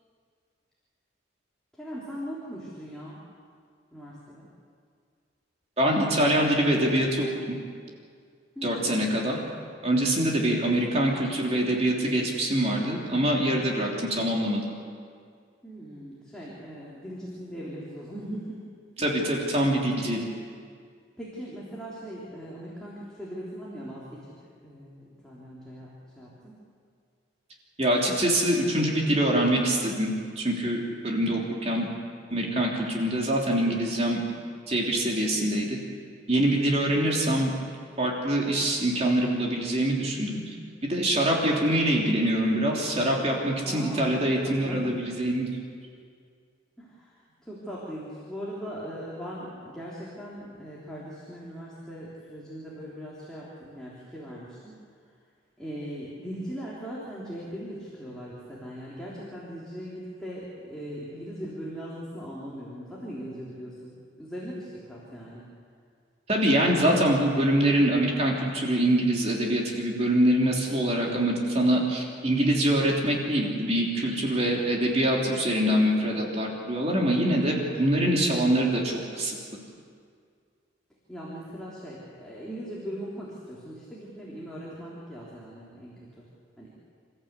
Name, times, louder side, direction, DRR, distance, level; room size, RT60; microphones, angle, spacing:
voice 1, 1.8-3.2 3.9-4.5 8.6-9.2 15.6-18.7 19.0-19.1 21.2-24.3 24.6-26.5 31.0-31.3 43.6-45.0 46.8-47.1 47.4-54.7 55.6-65.5 66.9-67.1 78.0-78.4 81.1-86.3 86.6-86.7, equal, 5° left, -8 dB, 3.6 m, -40 dB
voice 2, 5.8-7.6 8.6-9.4 9.8-14.6 19.0-20.2 27.8-30.8 31.0-31.9 32.3-34.2 34.7-35.7 36.3-37.5 38.0-40.3 40.9-45.6 66.3-79.4, right 1 dB, 30° right, -2 dB, 3.2 m, -24 dB
27.5 x 14.5 x 8.3 m, 2.1 s
head